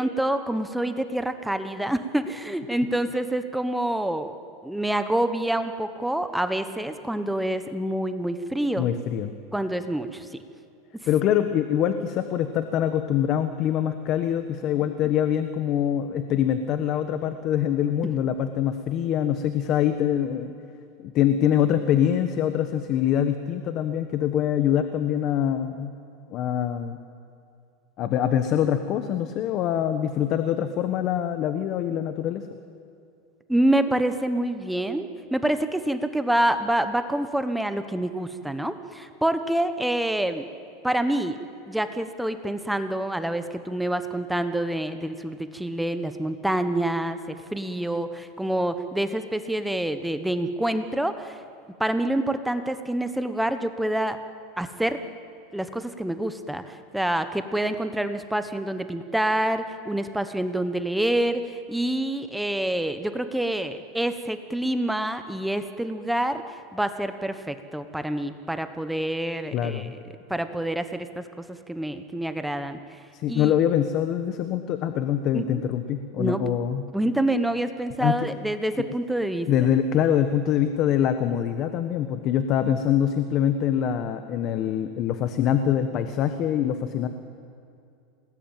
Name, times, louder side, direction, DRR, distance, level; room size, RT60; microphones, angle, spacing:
voice 1, 0.0-4.3 4.6-8.9 9.5-10.3 33.5-40.5 40.8-41.4 41.7-51.4 51.8-54.2 54.6-55.0 55.5-70.0 70.3-71.2 71.7-72.8 73.3-73.5 75.3-75.4 76.2-76.4 76.9-79.5, right 1 dB, 5° right, 9 dB, 1.0 m, -27 dB
voice 2, 8.8-9.3 11.1-20.5 21.0-25.9 26.3-27.0 28.0-32.4 69.5-69.9 73.1-76.8 78.0-78.3 79.5-87.1, left 10 dB, 40° left, 9 dB, 1.2 m, -24 dB
27.0 x 19.5 x 9.1 m, 2.5 s
supercardioid pair, 150°, 0 cm